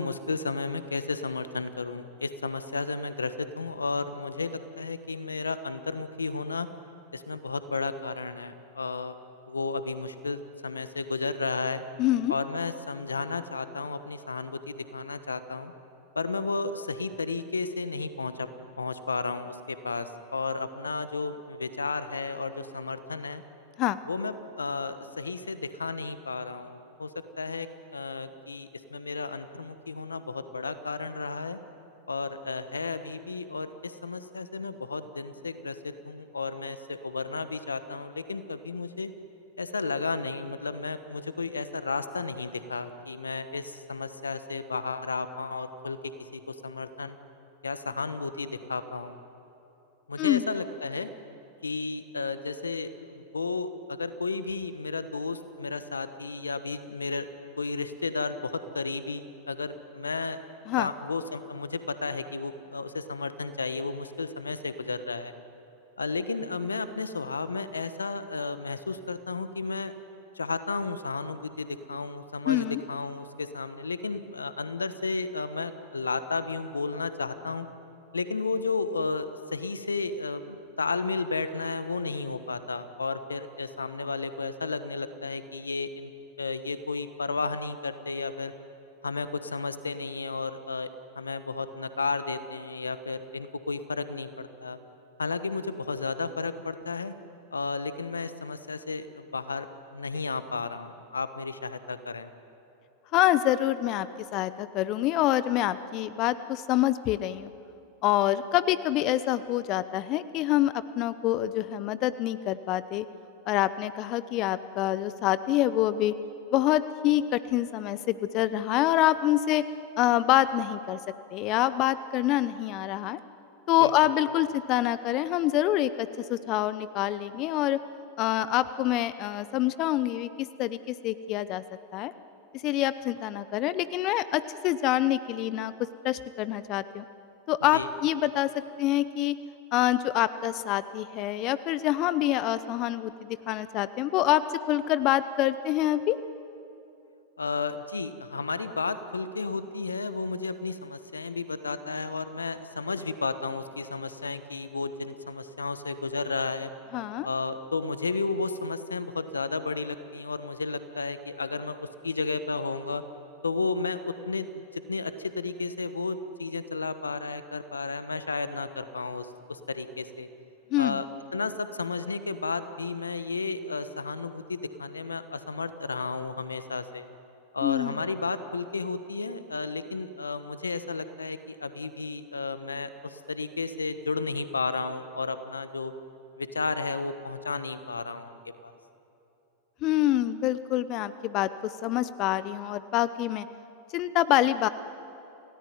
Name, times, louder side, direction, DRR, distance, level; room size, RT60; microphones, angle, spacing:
voice 1, 0.0-6.7 7.1-9.1 9.5-11.8 12.3-15.7 16.1-18.5 18.8-23.4 24.1-27.1 27.4-31.6 32.1-39.1 39.6-46.0 46.3-47.2 47.6-49.2 50.1-51.1 51.6-57.3 57.6-60.4 60.8-65.3 66.0-69.9 70.3-77.7 78.1-86.1 86.4-88.5 89.0-90.9 91.2-94.8 95.2-97.1 97.5-102.3 123.8-124.1 137.7-137.9 147.4-156.7 157.2-163.0 163.4-170.3 170.8-171.1 171.3-177.1 177.5-185.9 186.4-188.4 188.6-188.7, left 4 dB, 90° left, 12 dB, 1.2 m, -33 dB
voice 2, 12.0-12.3 23.8-24.0 50.2-50.5 60.7-60.9 72.5-72.8 103.1-104.1 104.3-107.5 108.0-113.1 113.5-116.1 116.5-119.6 120.0-121.0 121.3-123.2 123.7-127.8 128.2-131.6 131.9-132.1 132.6-135.7 136.0-137.0 137.5-138.5 138.8-139.4 139.7-146.2 156.9-157.3 170.7-171.0 177.6-178.0 189.8-193.4 193.9-194.7, left 14 dB, 45° left, 15 dB, 0.8 m, -26 dB
28.5 x 17.5 x 9.4 m, 2.9 s
hypercardioid pair, 95°, 0 cm